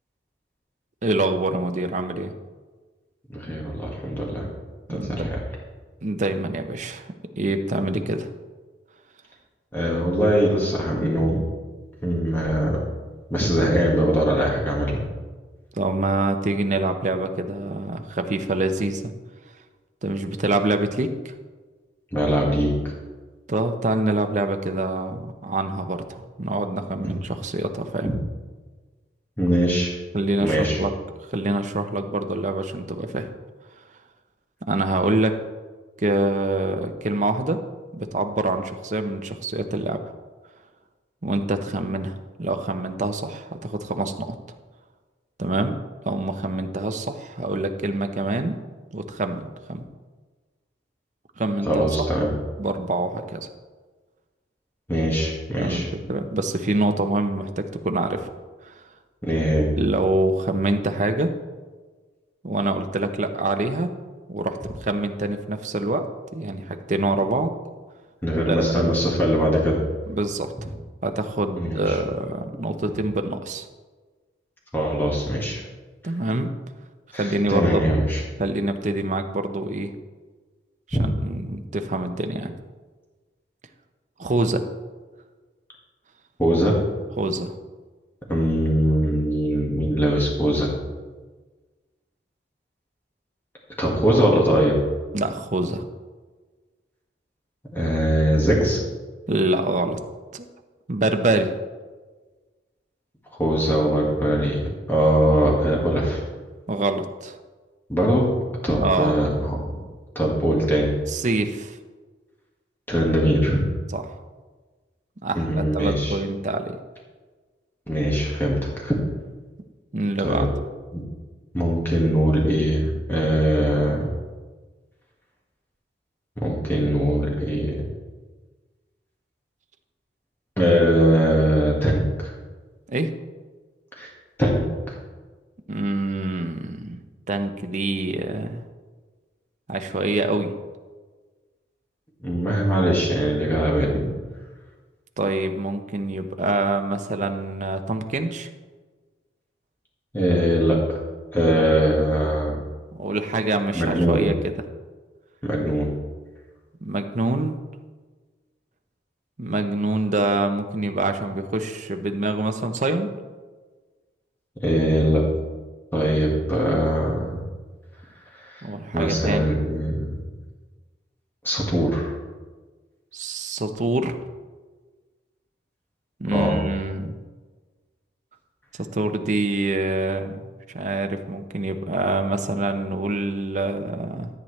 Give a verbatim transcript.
ايه الاخبار يا مدير؟ عامل ايه؟ بخير والله الحمد لله. تنزل د- الحال. دايما يا باشا. ايه بتعملي كده؟ أه والله لسه صاحي من النوم. ما بس زهقان بقى بدور على أي حاجة أعملها. طب ما تيجي نلعب لعبة كده خفيفة لذيذة؟ انت مش بتلعب لعبة ليك؟ بلعب ليك. طب تعال نلعب لعبة كده عنها برضه، نقعد نخمن شخصياتها، فاهم؟ ماشي. خليني اشرح ماشي. لك خليني اشرح لك برضه اللعبة عشان تبقى فاهم. انا هقول لك آه، كلمة واحدة بتعبر عن شخصية من شخصيات اللعبة، وانت تخمنها. لو خمنتها صح هتاخد خمس نقط. تمام؟ لو ما خمنتهاش صح هقول لك كلمة كمان وتخمن خم... خمنتها خلاص صح تمام. بأربعة، وهكذا. ماشي فاهم ماشي. الفكرة؟ بس في نقطة مهمة محتاج تكون عارفها. إيه هي؟ لو خمنت حاجة وأنا قلت لك لأ عليها، ورحت مخمن تاني في نفس الوقت، يعني حاجتين ورا بعض، من غير ما لا، استنى الصفحة اللي بعد كده. بالظبط، هتاخد ماشي. آه، نقطتين بالنقص. خلاص ماشي. تمام. خليني تمام يا برضه باشا. خليني ابتدي معاك برضه، ايه، عشان تفهم الدنيا يعني. خوذة. خوذة. خوذة. أمم، مين مين لابس خوذة؟ طب خوذة ولا طاقية؟ لا، خوذة. آه زجز. لا، غلط. بربري. خوذة وبربري. آه آه، غلف. غلط. برضه. طب اه. آه، طب قول تاني. سيف. ترندمير. صح. احلى مم، تلات ماشي. بوينت عليك. ماشي فهمتك. اللي طيب بعده. ممكن نقول ايه آه ممكن نقول ايه آه تانك. ايه؟ تانك. مم. تانك دي آه، عشوائية قوي. ما معلش يعني اللي جه على بالي. طيب ممكن يبقى مثلا توم كينش. آه لا. آه اقول حاجة مش عشوائية مجنون. كده. مجنون. مجنون. مجنون ده ممكن يبقى عشان بيخش بدماغه مثلا صايم. آه لا. طيب آه اقول حاجة مثلا تاني. سطور. سطور. اه. مم. سطور دي آه، مش عارف، ممكن يبقى مثلا نقول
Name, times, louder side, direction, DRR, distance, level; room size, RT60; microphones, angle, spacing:
voice 1, 1.0-2.3 4.9-5.2 6.0-7.1 7.4-8.3 15.7-19.1 20.0-21.3 23.5-28.2 30.1-30.9 31.3-33.3 34.7-35.4 36.0-37.6 37.9-40.0 41.2-44.4 45.4-45.8 46.1-48.6 48.9-49.9 51.4-51.8 52.6-53.5 55.6-55.8 56.1-58.3 58.6-58.8 59.8-61.3 62.4-63.9 64.3-66.1 66.3-67.5 68.5-69.0 70.1-70.5 71.0-73.7 76.0-76.5 77.1-77.9 78.4-79.9 80.9-82.5 84.2-84.6 87.2-87.5 95.1-95.8 99.3-100.0 100.3-100.5 100.9-101.5 106.7-107.4 108.8-109.2 111.1-111.8 113.9-114.2 115.2-116.8 119.9-120.4 132.9-133.1 135.7-137.0 137.3-138.6 139.7-140.5 145.2-148.5 152.9-154.5 156.8-157.6 159.4-163.1 168.6-169.5 173.1-174.1 176.2-177.2 178.8-180.5 180.7-184.3, right 2 dB, 45° right, 7 dB, 0.8 m, -25 dB
voice 2, 3.3-4.5 4.9-5.4 9.7-11.4 12.0-12.8 13.3-14.9 22.1-22.9 29.4-29.9 30.4-30.8 51.7-52.3 54.9-55.9 59.2-59.7 68.2-69.8 71.6-71.9 74.7-75.6 77.1-78.2 80.9-81.0 86.4-86.8 88.3-90.7 93.8-94.8 97.7-98.8 103.4-104.6 104.9-106.2 107.9-108.3 108.6-109.6 110.2-110.9 112.9-113.6 115.3-116.2 117.9-119.0 120.2-120.5 120.9-121.0 121.5-124.0 126.4-127.7 130.6-132.3 134.0-134.1 134.4-134.7 142.2-144.1 150.1-151.0 151.3-152.6 153.7-154.3 155.4-155.9 164.6-165.2 165.9-167.4 168.4-168.7 168.9-170.2 171.4-172.1 176.3-176.6, equal, 10° left, -3 dB, 1.8 m, -21 dB
13.5 x 8.8 x 3.2 m, 1.3 s
head